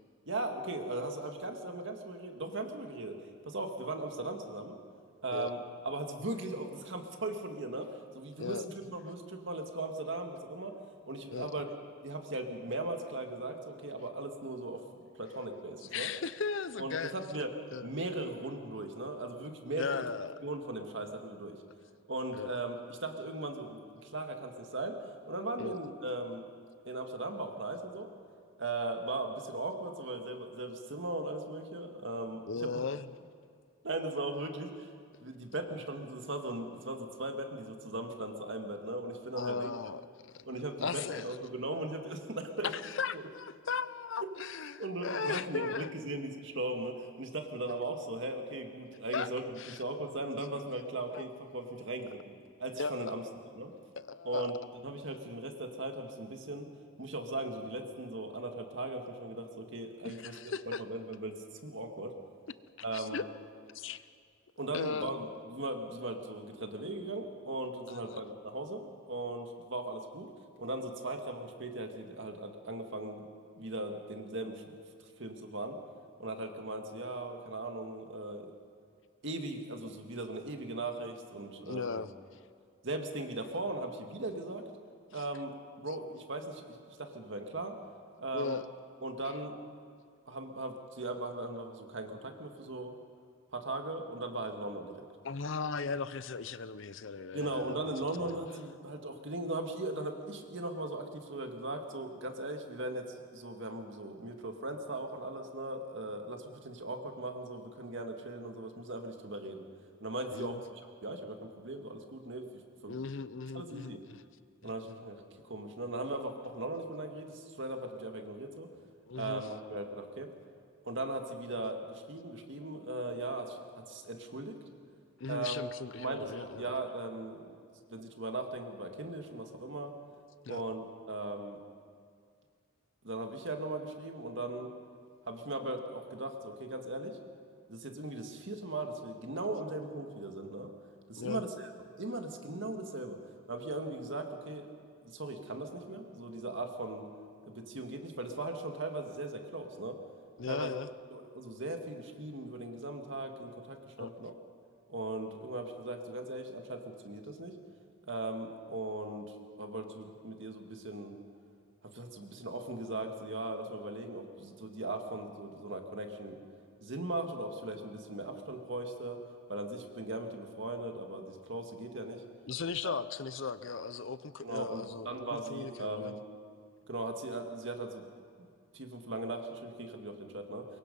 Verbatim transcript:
Ja, okay, also das habe ich gar nicht, haben wir gar nicht drüber geredet. Doch, wir haben drüber geredet. Pass auf, wir waren in Amsterdam zusammen. Ähm, ja. Aber halt wirklich auch, das kam voll von ihr, ne? So wie, wir müssen ja. Trip machen, wir müssen Trip machen, let's go Amsterdam, was auch immer. Und ich ja. aber, ich habe sie halt mehrmals klar gesagt, so, okay, aber alles nur so auf Platonic Basis, ne? So und geil. Das hatten wir ja. mehrere Runden durch, ne? Also wirklich mehrere ja. Runden von dem Scheiß hatten wir durch. Und ja. ähm, ich dachte irgendwann so, klarer kann es nicht sein. Und dann waren ja. wir in, ähm, in Amsterdam, war auch nice und so. Äh, war ein bisschen awkward, so, weil selber, selbes Zimmer und alles mögliche. Ähm, ich hab, nein, das war auch wirklich, die Betten standen, das war so, ein, das waren so zwei Betten, die so zusammenstanden zu einem Bett, ne? Und ich bin dann halt ah. und ich habe die Was, Betten auch so genommen und ich habe das und du hast den Blick gesehen, die ist gestorben, ne? Und ich dachte mir dann aber auch so, hä, okay, gut, eigentlich sollte es nicht so awkward sein. Und dann war es mir halt klar, okay, ich wollte mich reingehen, als ich ja. schon in Amsterdam, ne? Und dann habe ich halt für den Rest der Zeit, habe ich so ein bisschen, muss ich auch sagen, so die letzten so anderthalb Tage habe ich schon gedacht, so, okay, eigentlich muss ich das mal verwenden, weil es ist zu awkward. Ähm, und dann war, sind, wir, sind wir halt so getrennte Wege gegangen und sind halt nach Hause und war auch alles gut. Und dann so zwei, drei Wochen später hat sie halt angefangen, wieder denselben Film zu fahren und hat halt gemeint, so, ja, keine Ahnung, äh, ewig, also so wieder so eine ewige Nachricht und äh, ja. selbes Ding wieder vor und habe ich ihr wieder gesagt, ähm, Bro, ich weiß nicht, ich, ich dachte, das wäre klar. Ähm, ja. Und dann haben, haben sie einfach haben so keinen Kontakt mehr für so ein paar Tage und dann war halt London direkt. Ah, ja, doch, jetzt, ich erinnere mich jetzt gerade. Genau, und dann in London hat sie halt auch gelingt, dann habe ich ihr, dann habe ich ihr nochmal so aktiv drüber gesagt, so ganz ehrlich, wir werden jetzt so, wir haben so Mutual Friends da auch und alles, ne, äh, lass mich bitte nicht awkward machen, so, wir können gerne chillen und sowas, müssen einfach nicht drüber reden. Und dann meinte sie auch, so, ich hab, ja, ich habe gar kein Problem, so, alles gut, ne, für mich ist alles easy. Und dann habe ich gedacht, okay, komisch, ne, und dann haben wir einfach auch noch nicht miteinander geredet, straight up hat mich einfach ignoriert, so. Mhm. Ähm, wir halt gedacht, okay. Und dann hat sie wieder geschrieben, geschrieben, äh, ja, hat, hat sich entschuldigt. Mhm, ähm, stimmt, stimmt. Ich meinte, ja, ja ähm, wenn sie drüber nachdenken, war kindisch und was auch immer. Ja. Und ähm, dann habe ich halt nochmal geschrieben und dann habe ich mir aber auch gedacht, so, okay, ganz ehrlich, das ist jetzt irgendwie das vierte Mal, dass wir genau am selben Punkt wieder sind. Ne? Das ist ja. immer dasselbe, immer das, genau dasselbe. Dann habe ich irgendwie gesagt, okay, sorry, ich kann das nicht mehr. So diese Art von Beziehung geht nicht, weil das war halt schon teilweise sehr, sehr close. Ne? Ja, ja. Also sehr viel geschrieben, über den gesamten Tag in Kontakt gestanden. Ja. Und irgendwann habe ich gesagt, so ganz ehrlich, anscheinend funktioniert das nicht. Ähm, und habe halt so mit ihr so ein bisschen, habe halt so ein bisschen offen gesagt, so, ja, lass mal überlegen, ob so die Art von so, so einer Connection Sinn macht oder ob es vielleicht ein bisschen mehr Abstand bräuchte. Weil an sich, ich bin gerne mit ihr befreundet, aber dieses Close geht ja nicht. Das finde ich stark, das finde ich stark, ja. Also Open genau, ja, also dann war sie, ähm, genau, hat sie, sie hat halt so vier, fünf lange Nachrichten gekriegt, hat mich auf den Chat, ne?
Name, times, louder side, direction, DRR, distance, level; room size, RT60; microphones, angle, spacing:
voice 1, 0.3-3.2 3.5-4.8 5.2-7.9 8.1-10.7 11.1-11.7 12.0-14.8 15.2-16.1 16.8-17.5 17.8-20.0 20.4-21.6 22.1-25.0 25.3-26.5 26.8-28.1 28.6-32.7 33.8-34.9 35.2-39.7 40.5-42.7 43.1-43.3 44.8-49.4 49.7-52.2 52.6-53.2 53.5-53.7 54.2-54.5 54.8-56.7 57.0-62.1 62.8-63.2 64.6-70.3 70.6-73.2 73.6-74.7 75.2-75.8 76.2-78.5 79.2-82.0 82.8-84.6 85.1-87.8 88.2-88.6 89.0-89.6 90.3-92.9 93.5-95.1 97.3-109.6 110.0-110.6 111.0-112.4 112.8-113.1 113.5-114.0 114.6-115.2 115.5-118.7 119.2-120.3 120.8-124.6 125.3-125.6 126.0-127.5 127.9-130.0 130.5-131.6 133.0-134.7 135.2-137.2 137.7-140.7 141.1-141.7 142.0-143.2 143.5-144.7 145.0-147.1 147.4-150.0 150.5-150.7 151.1-154.3 154.9-157.5 158.0-159.3 159.6-161.2 161.9-166.4 166.8-169.2 169.5-172.2 172.8-172.9 174.4-176.3 176.9-178.1 178.4-178.5 178.7-180.7, right 2 dB, 65° right, 4 dB, 2.0 m, -38 dB
voice 2, 15.9-17.1 17.7-17.9 19.8-20.4 22.3-22.5 25.6-25.8 32.5-33.1 39.3-41.4 42.6-45.9 49.1-49.3 49.6-49.8 50.5-50.6 51.0-51.7 52.8-53.1 54.0-54.5 60.0-60.8 62.9-63.2 63.7-64.0 64.7-65.1 67.9-68.2 81.7-82.1 85.1-85.2 88.3-88.7 95.2-97.9 98.2-98.4 110.3-110.6 112.9-114.2 114.6-114.7 119.1-119.4 125.2-126.8 130.4-130.6 141.1-141.4 150.4-150.9 154.0-154.1 172.5-176.1, left 5 dB, 65° left, 14 dB, 0.7 m, -37 dB
24.0 x 22.5 x 5.4 m, 2.1 s
head